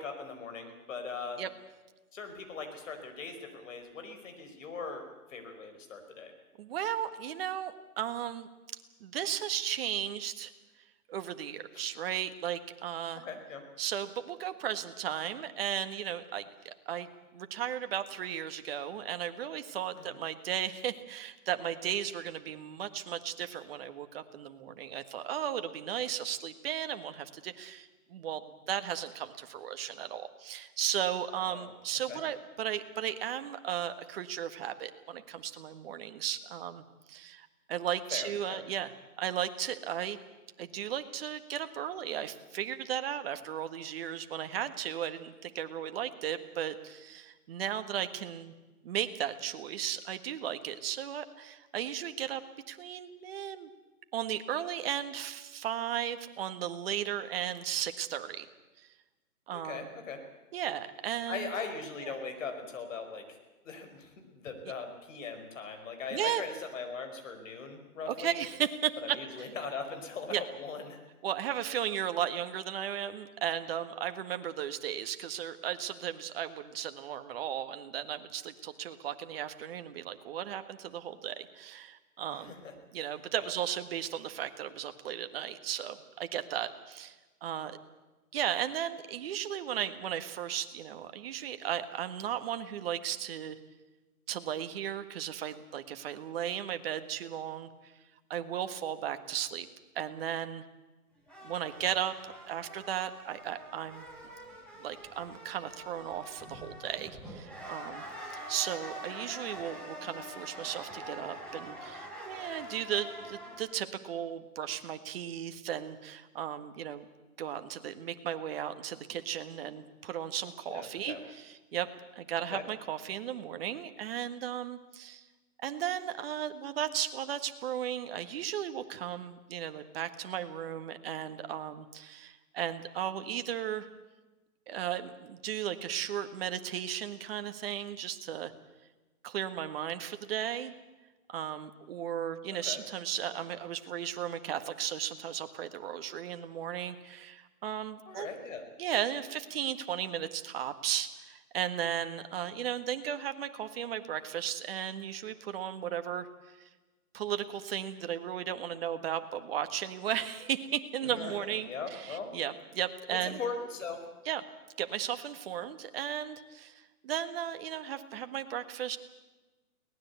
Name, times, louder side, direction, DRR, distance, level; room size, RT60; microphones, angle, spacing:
voice 1, 0.0-1.4 2.1-5.0 5.3-6.3 11.7-11.9 13.2-13.6 19.9-20.2 31.4-31.7 32.1-32.2 38.1-38.6 59.5-60.2 61.3-63.4 63.6-68.4 69.1-71.0 82.3-82.7 83.4-83.5 120.7-121.2 122.5-122.6 142.7-142.8 148.1-148.6 161.0-162.3 163.2-164.0, left 5 dB, 55° left, 6 dB, 5.2 m, -40 dB
voice 2, 6.6-8.5 9.0-10.5 11.1-13.2 13.8-28.4 28.7-38.9 39.2-40.2 40.6-48.5 48.8-52.4 52.7-53.7 54.1-58.5 58.8-58.9 59.5-59.9 60.5-61.5 62.0-62.1 66.1-66.4 68.1-69.2 70.3-70.4 71.2-82.5 82.9-87.2 87.4-87.8 88.3-93.6 94.3-97.9 98.3-99.7 99.9-100.6 101.4-104.1 104.8-117.1 117.4-121.5 121.7-121.9 122.1-125.2 125.6-133.9 134.7-138.5 139.2-140.7 141.3-148.3 148.8-156.3 157.1-163.4 164.2-164.4 164.8-169.0, right 10 dB, 40° right, 9 dB, 1.6 m, -35 dB
sound 1, 101.3-113.6, right 1 dB, ahead, 4.6 m, -45 dB
23.0 x 18.5 x 8.2 m, 1.2 s
hypercardioid pair, 145°, 44 cm